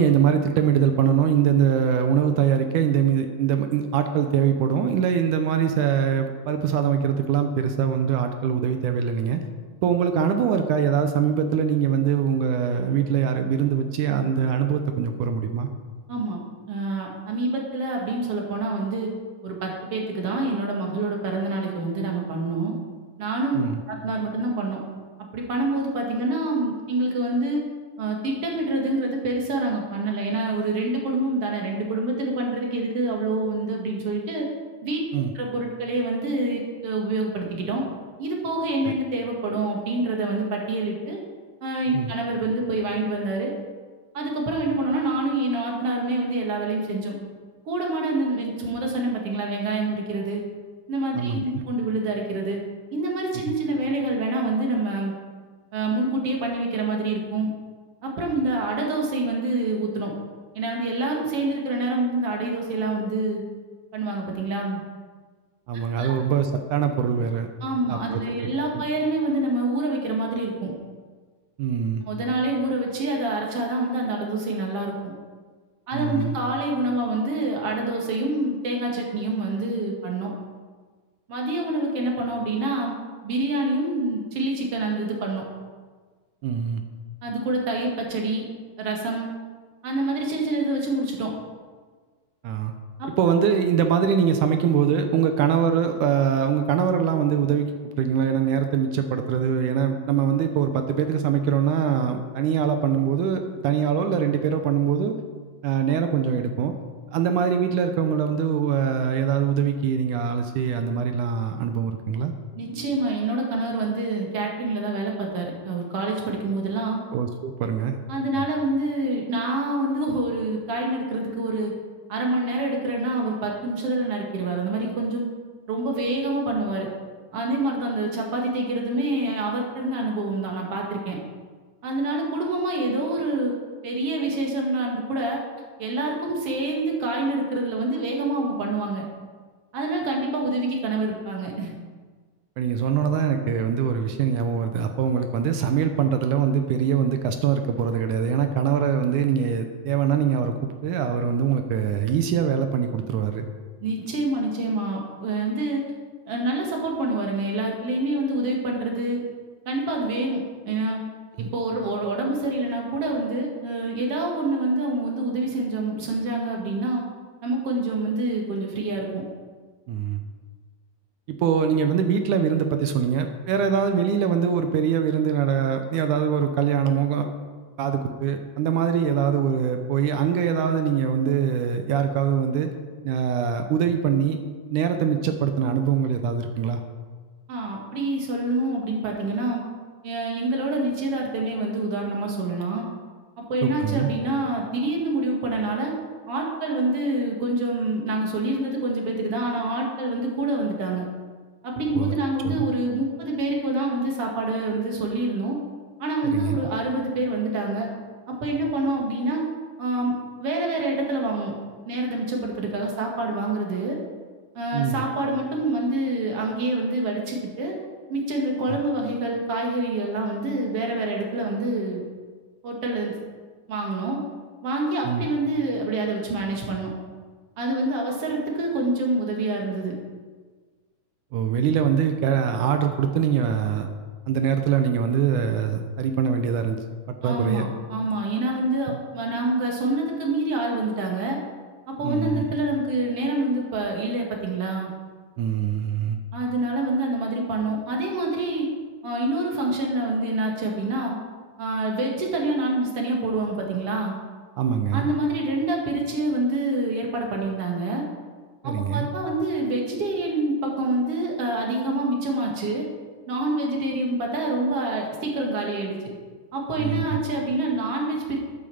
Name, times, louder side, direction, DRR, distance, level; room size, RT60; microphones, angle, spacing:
voice 1, 0.0-9.4 9.8-15.7 23.5-23.8 35.1-35.3 38.9-39.0 41.9-42.1 51.2-51.4 53.5-53.6 65.7-67.5 67.9-68.8 71.6-72.0 75.9-76.4 86.4-86.8 92.4-92.7 93.2-97.7 98.0-105.1 105.6-106.7 107.1-112.3 117.1-118.0 118.4-118.5 142.6-150.5 150.8-153.5 161.4-161.5 169.9-170.2 171.4-177.3 177.8-182.7 183.0-184.4 184.7-186.8 193.6-194.1 201.9-202.1 202.4-202.7 206.3-206.6 214.7-215.0 218.7-218.8 225.0-225.2 231.3-233.9 234.3-236.8 237.1-237.7 238.9-239.0 242.0-242.4 245.4-246.2 254.6-255.1 258.6-259.1 266.8-267.0, right 8 dB, 75° right, 7 dB, 2.1 m, -23 dB
voice 2, 16.1-16.4 16.7-19.1 19.4-22.7 23.2-23.6 23.9-24.8 25.3-27.7 28.0-34.5 34.8-35.1 35.3-37.8 38.2-41.2 41.6-43.5 44.1-47.2 47.7-50.4 50.9-52.6 52.9-55.1 55.7-57.5 58.0-60.1 60.5-63.4 63.9-64.8 66.0-66.1 67.6-70.7 72.1-75.1 75.9-80.3 81.3-82.9 83.2-85.4 87.2-88.4 88.8-89.3 89.8-91.3 93.0-93.1 112.6-117.0 118.1-121.7 122.1-125.3 125.7-126.9 127.3-131.2 131.8-133.6 133.8-135.4 135.8-139.0 139.7-141.7 153.8-155.8 156.3-159.2 159.7-161.0 161.4-167.0 167.4-169.2 187.5-189.6 190.0-192.9 193.4-195.9 196.3-201.1 201.6-205.6 206.0-207.9 208.3-209.5 209.8-210.2 210.4-211.6 211.8-214.0 214.6-217.8 218.1-222.0 222.6-223.1 223.7-224.2 224.6-226.9 227.6-230.0 237.2-241.4 241.9-244.9 246.3-248.7 249.0-251.1 251.6-254.1 254.9-258.0 258.6-262.9 263.3-266.0 266.5-268.4, right 2 dB, 50° right, 0 dB, 2.6 m, -26 dB
8.9 x 8.6 x 7.0 m, 1.5 s
omnidirectional pair, 3.8 m